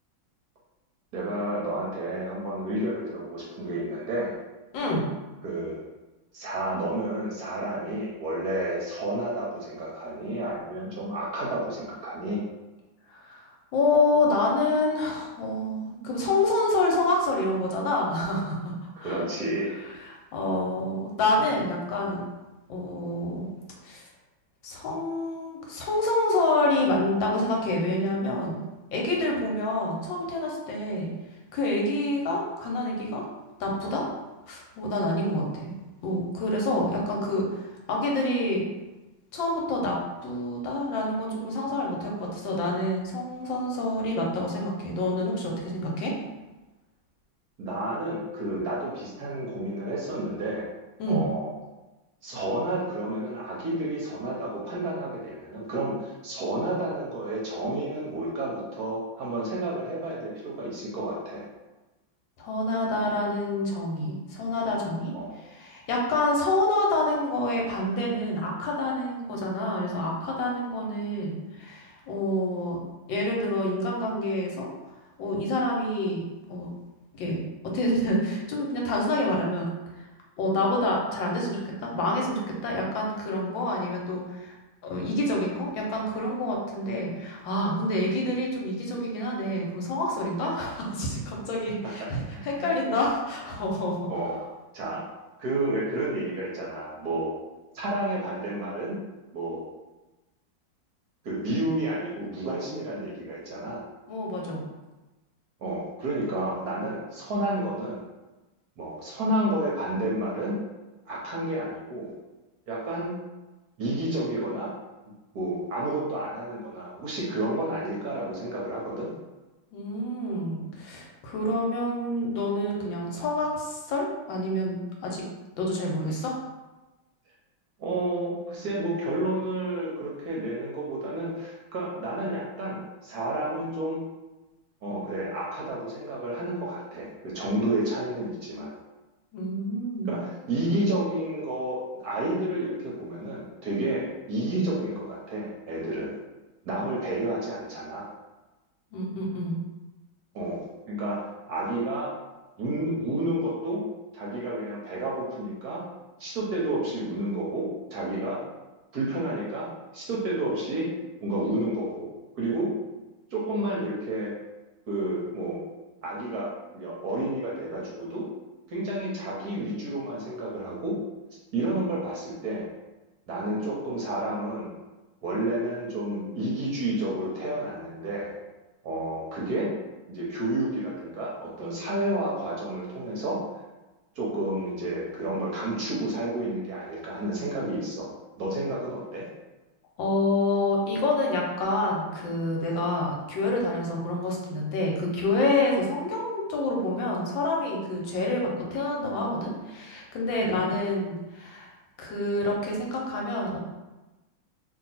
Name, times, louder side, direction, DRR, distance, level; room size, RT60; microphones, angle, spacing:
voice 1, 1.1-4.4 5.4-5.8 6.3-12.4 19.0-19.7 47.6-50.7 51.1-51.5 52.2-61.5 65.1-65.3 91.8-92.7 94.1-94.4 94.7-95.1 95.4-97.3 97.7-99.0 99.3-99.7 101.2-103.8 105.6-108.0 108.8-110.6 111.1-112.1 112.7-113.1 113.8-114.7 115.3-119.1 127.8-134.0 134.8-138.7 140.1-146.1 146.6-148.1 150.3-152.1 152.6-153.9 154.1-155.8 156.2-158.4 158.9-160.9 161.2-162.1 162.4-162.7 163.3-164.4 164.9-165.6 166.0-168.3 168.7-171.0 171.5-172.7 173.3-174.7 175.2-178.3 178.8-179.7 180.1-183.4 184.2-188.1 188.4-189.3 200.4-200.7, right 1 dB, 65° right, -4 dB, 1.1 m, -30 dB
voice 2, 4.7-5.1 13.1-19.2 20.0-22.2 22.7-23.5 23.8-24.0 24.6-28.6 28.9-31.1 31.5-33.2 33.6-34.1 34.5-35.7 36.0-37.4 37.9-38.6 39.3-40.0 40.2-46.1 51.0-51.2 62.4-65.1 65.5-72.8 73.1-74.7 75.2-76.7 77.1-77.4 77.6-79.7 80.4-84.5 84.8-94.1 104.1-104.6 119.7-125.2 125.6-126.3 139.3-140.2 148.9-149.6 190.0-201.7 202.0-203.6, left 1 dB, 80° left, -1 dB, 1.5 m, -27 dB
2.9 x 2.8 x 4.0 m, 1.1 s
omnidirectional pair, 2.1 m